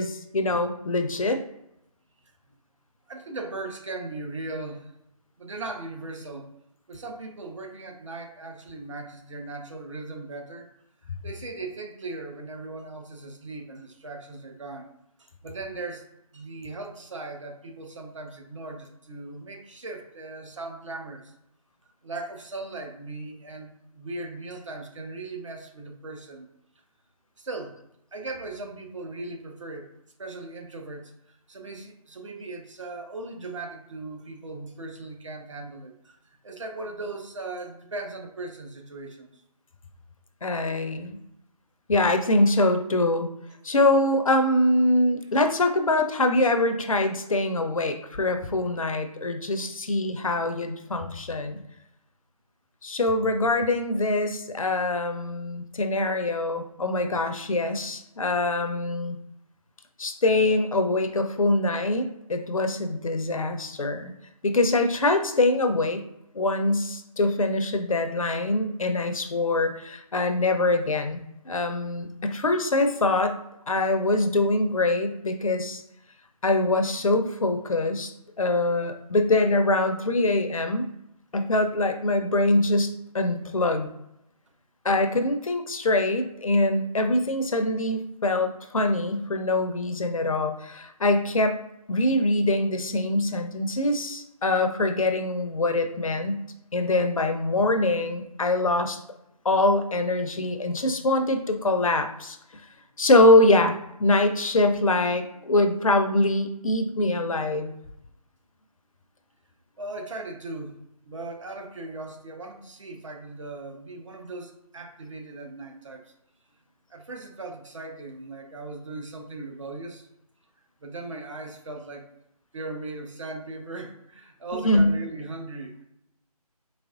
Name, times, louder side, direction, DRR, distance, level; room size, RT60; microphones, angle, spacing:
voice 1, 0.0-1.4 40.4-41.2 41.9-43.3 43.6-51.6 52.8-59.2 60.0-64.1 64.4-66.1 66.3-73.4 73.7-75.8 76.4-78.1 78.4-80.9 81.3-83.9 84.8-91.6 91.9-96.4 96.7-99.0 99.4-102.6 103.0-107.7 124.6-124.9, left 2 dB, 60° left, 6 dB, 0.6 m, -24 dB
voice 2, 3.1-4.9 5.4-6.5 6.9-10.7 11.1-14.9 15.2-16.1 16.3-21.3 22.0-26.5 27.4-27.7 28.1-29.9 30.2-39.3 109.8-110.8 111.1-116.1 116.9-120.1 120.8-122.1 122.5-125.8, right 2 dB, 50° right, 3 dB, 0.8 m, -38 dB
4.1 x 3.2 x 2.4 m, 0.81 s
figure-of-eight pair, 160°, 20 cm